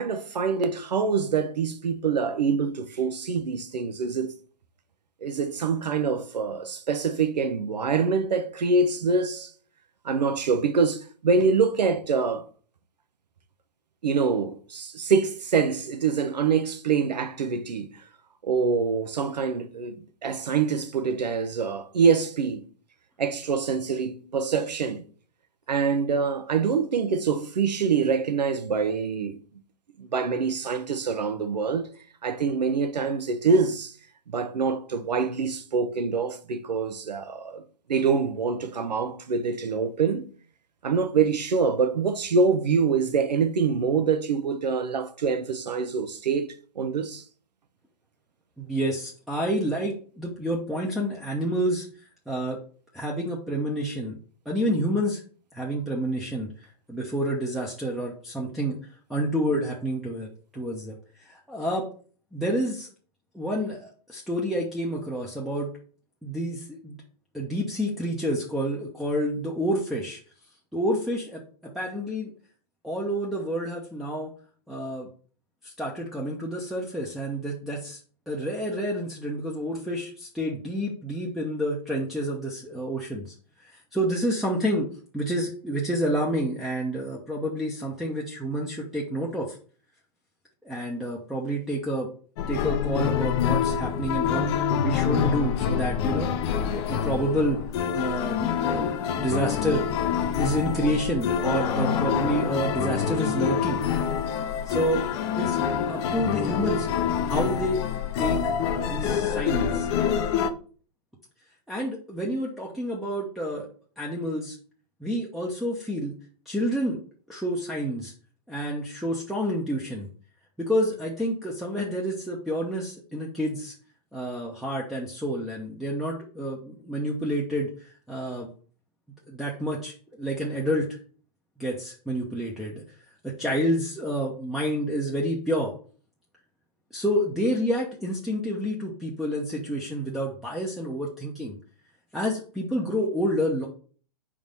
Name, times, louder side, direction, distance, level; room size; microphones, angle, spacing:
voice 1, 0.0-4.3 5.2-9.5 10.0-12.4 14.0-17.9 18.4-22.6 23.2-25.0 25.7-29.4 30.0-31.9 32.2-33.9 34.3-37.6 37.9-40.2 40.8-47.2, right 5 dB, 80° right, 0.9 m, -25 dB
voice 2, 48.6-51.9 52.3-52.6 52.9-54.2 54.5-55.2 55.5-61.9 62.3-62.9 63.3-65.7 66.2-66.9 67.3-70.2 70.7-72.3 72.8-74.3 74.7-75.1 75.6-78.0 78.3-83.3 83.6-84.9 85.1-89.6 90.6-92.1 92.5-96.3 96.7-97.6 97.9-99.9 100.3-103.8 104.7-105.0 105.4-105.6 105.9-106.9 107.2-107.8 108.2-108.5 108.8-109.9 111.7-113.7 114.0-114.6 115.0-116.2 116.5-117.0 117.3-118.1 118.5-120.1 120.6-123.7 124.1-128.5 129.3-131.0 131.6-132.8 133.2-135.7 136.9-141.5 142.1-143.7, equal, ahead, 0.8 m, -29 dB
sound 1, 92.4-110.5, left 8 dB, 40° left, 0.7 m, -26 dB
sound 2, 101.4-108.3, left 4 dB, 60° left, 1.1 m, -36 dB
4.7 x 3.7 x 5.5 m
hypercardioid pair, 125°, 21 cm